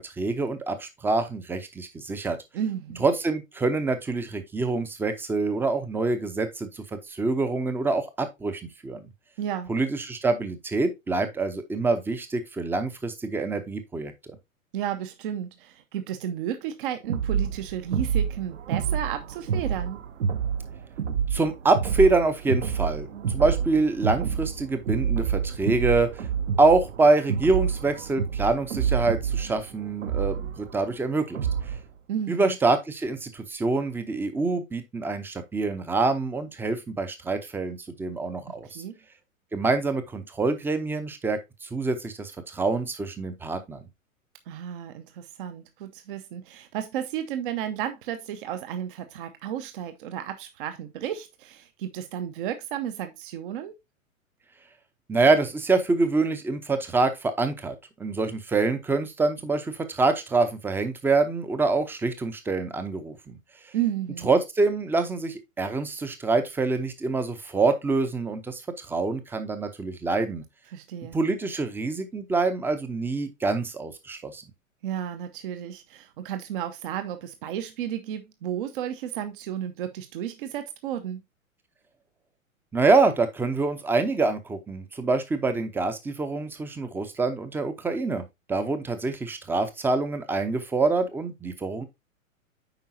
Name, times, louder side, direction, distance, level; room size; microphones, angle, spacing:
voice 1, 0.0-2.4 3.0-9.1 9.7-14.4 21.3-26.3 26.6-31.7 32.3-38.8 39.5-43.8 55.1-63.4 64.2-70.4 71.1-74.4 82.7-91.8, right 3 dB, 5° right, 0.7 m, -26 dB
voice 2, 2.5-3.0 9.4-9.7 14.7-20.0 32.1-32.6 38.5-39.0 44.5-53.7 63.7-64.3 70.7-71.2 74.8-81.2, right 10 dB, 40° right, 0.8 m, -33 dB
sound 1, 17.1-31.9, right 7 dB, 60° right, 1.2 m, -28 dB
9.0 x 5.4 x 2.7 m
figure-of-eight pair, 105°, 42 cm